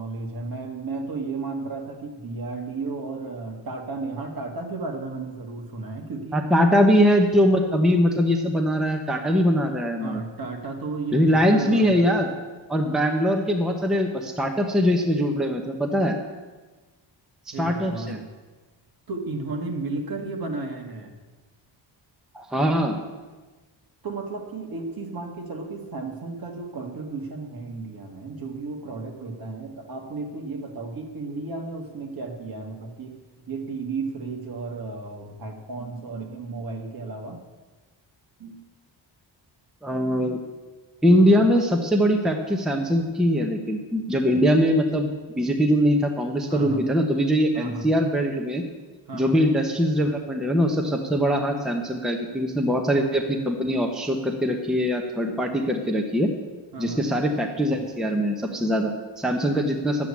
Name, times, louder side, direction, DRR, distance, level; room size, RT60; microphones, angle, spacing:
voice 1, 0.0-6.4 10.0-12.2 17.5-18.3 19.1-21.1 24.0-33.2 33.5-37.4 38.4-38.6 46.2-46.9 47.5-47.9 49.1-49.4 56.7-57.0, right 3 dB, 45° right, 2 dB, 1.7 m, -33 dB
voice 2, 6.3-10.2 11.1-12.3 12.7-16.2 17.5-18.2 22.3-23.0 39.8-40.4 41.0-45.1 45.3-48.6 49.1-56.3 56.8-60.1, equal, ahead, 3 dB, 0.8 m, -22 dB
11.5 x 7.6 x 8.3 m, 1.3 s
wide cardioid pair, 175°, 47 cm